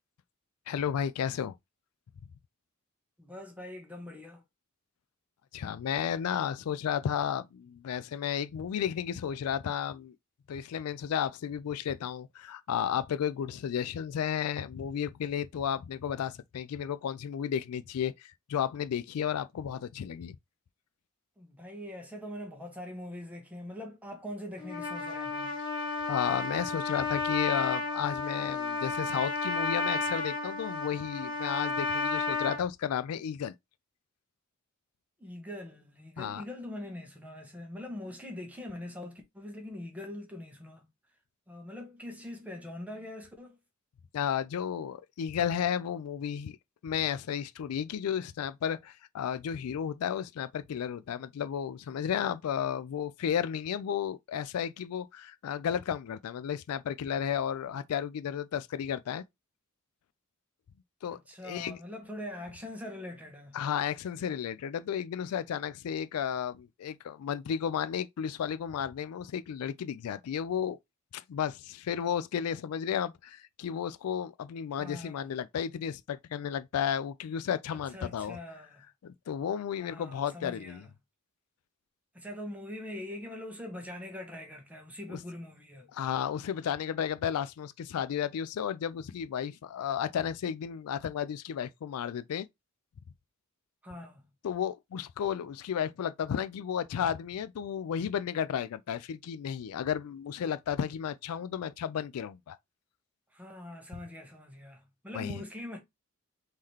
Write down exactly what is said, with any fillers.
Hello भाई, कैसे हो? बस भाई एकदम बढ़िया। अच्छा, मैं ना सोच रहा था। वैसे मैं एक मूवी देखने की सोच रहा था, तो इसलिए मैंने सोचा आपसे भी पूछ लेता हूँ। आ, आप पे कोई गुड सजेशंस हैं मूवी के लिए तो आप मेरे को बता सकते हैं कि मेरे को कौन सी मूवी देखनी चाहिए जो आपने देखी है और आपको बहुत अच्छी लगी। भाई ऐसे तो मैंने बहुत सारी मूवीज देखी हैं। मतलब आप कौन सी देखने की सोच रहे थे? आ, मैं सोच रहा था कि आ, आज मैं जैसे साउथ की मूवियाँ मैं अक्सर देखता हूँ, तो वही मैं आज देखने की जो सोच रहा था उसका नाम है ईगल। ईगल। ईगल हाँ। ईगल तो मैंने नहीं सुना वैसे। मतलब मोस्टली देखी है मैंने साउथ की मूवीज, लेकिन ईगल तो नहीं सुना। अ, मतलब किस चीज़ पे है, जॉनरा क्या है इसका? आ, जो ईगल है वो मूवी में ऐसा ही स्टोरी है कि जो स्नाइपर, जो हीरो होता है वो स्नाइपर किलर होता है। मतलब वो समझ रहे हैं आप, आ, वो फेयर नहीं है। वो ऐसा है कि वो आ, गलत काम करता है। मतलब स्नाइपर किलर है और हथियारों की इधर उधर तस्करी करता है। तो अच्छा, एक, मतलब थोड़े एक्शन से रिलेटेड है। हाँ, एक्शन से रिलेटेड है। तो एक दिन उसे अचानक से एक आ, एक मंत्री को मारने, एक पुलिस वाले को मारने में उसे एक लड़की दिख जाती है। वो बस फिर वो उसके लिए, समझ रहे हैं आप, कि वो उसको अपनी माँ जैसी हाँ। मानने लगता है, इतनी रिस्पेक्ट करने लगता है वो, क्योंकि उसे अच्छा अच्छा मानता था अच्छा। वो। तो वो मूवी मेरे को हाँ बहुत समझ प्यारी गया। लगी। अच्छा, तो मूवी में यही है कि मतलब उसे बचाने का ट्राई करता है, उसी पे उस पूरी मूवी है। हाँ, उसे बचाने का ट्राई करता है। लास्ट में उसकी शादी हो जाती है उससे, और जब उसकी वाइफ अचानक से एक दिन आतंकवादी उसकी वाइफ को मार देते हैं, हाँ। तो वो, उसको उसकी वाइफ को लगता था ना कि वो अच्छा आदमी है, तो वो वही बनने का ट्राई करता है फिर, कि नहीं, अगर उसे लगता था कि मैं अच्छा हूं तो मैं अच्छा बन के रहूंगा। हाँ हाँ समझ गया समझ गया। मतलब वही। मोस्टली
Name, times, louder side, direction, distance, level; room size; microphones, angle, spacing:
voice 1, 0.7-1.5 5.5-10.1 10.5-20.4 26.1-33.5 36.2-36.4 44.1-46.6 46.8-59.3 61.0-61.2 61.4-61.8 63.5-70.8 71.1-78.4 79.0-80.9 85.1-85.2 85.9-92.5 94.4-102.6 105.1-105.4, left 8 dB, 80° left, 0.3 m, -33 dB
voice 2, 3.2-4.4 21.4-25.6 35.2-40.9 41.5-43.6 61.1-63.6 74.8-75.2 77.7-78.8 79.8-80.9 82.1-85.9 93.8-94.3 103.3-105.8, left 1 dB, 5° right, 0.9 m, -43 dB
Trumpet, 24.6-32.6, left 3 dB, 20° left, 1.3 m, -32 dB
3.8 x 2.8 x 3.1 m
head